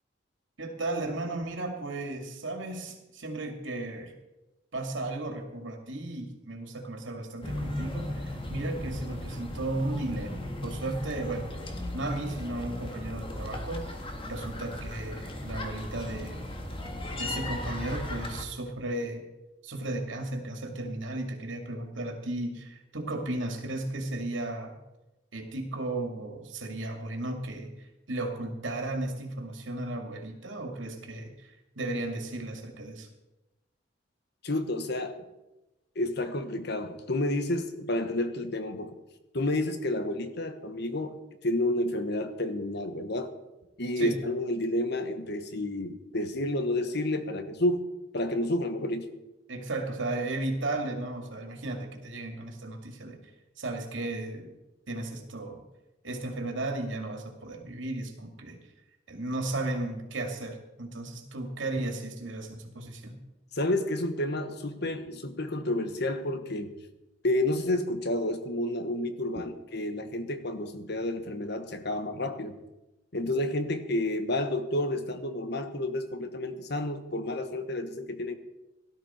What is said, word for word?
¿Qué tal, hermano? Mira, pues, sabes, siempre que pasa algo recurro a ti y me gusta conversar bastante contigo. Mira que se me presentó un dilema. Por suerte, bueno, no a mí, sino a un compañero de trabajo. Resulta que la abuelita de, de ese compañero, pues, sufre, sufre de cáncer, cáncer terminal, y te quería preguntar a ti, ¿tú qué opinas? ¿Crees que sería ético o sería bueno que le ocultaran esta información a la abuelita o crees que deberían decirle acerca de eso? Chuto, o sea, está complicado. Tú me dices, para entenderte el tema un poco, tú me dices que la abuelita de tu amigo tiene una enfermedad terminal, ¿verdad? Y están en Sí, el dilema entre si decirlo o no decirle para que sufra, para que no sufra, mejor dicho. exacto, o sea, evitable, ¿no? O sea, imagínate que te lleguen con esta noticia de, sabes que tienes esto, esta enfermedad y ya no vas a poder vivir y es como que no saben qué hacer. Entonces, ¿tú qué harías si estuvieras en su posición? Sabes que es un tema súper, súper controversial porque eh, no sé si has escuchado, es como una- un mito urbano que la gente cuando se entera de la enfermedad se acaba más rápido. Entonces hay gente que va al doctor estando normal, tú los ves completamente sanos, por mala suerte les dicen que tienen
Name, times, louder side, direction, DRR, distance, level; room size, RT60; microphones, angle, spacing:
voice 1, 0.6-4.1 4.7-11.5 11.9-14.0 14.3-16.4 17.2-19.2 19.6-24.8 25.3-33.1 44.0-44.2 49.5-53.2 53.6-54.6 54.9-55.6 56.0-58.6 59.1-63.2, right 2 dB, 85° right, 3 dB, 2.6 m, -35 dB
sound 1, 7.4-18.4, left 1 dB, 30° left, 1.8 m, -36 dB
voice 2, 34.4-35.2 35.9-39.0 39.3-43.3 43.8-49.2 63.5-66.7 67.2-72.5 73.1-78.3, left 1 dB, 60° left, 9 dB, 1.4 m, -30 dB
17.5 x 12.5 x 4.5 m, 1.0 s
head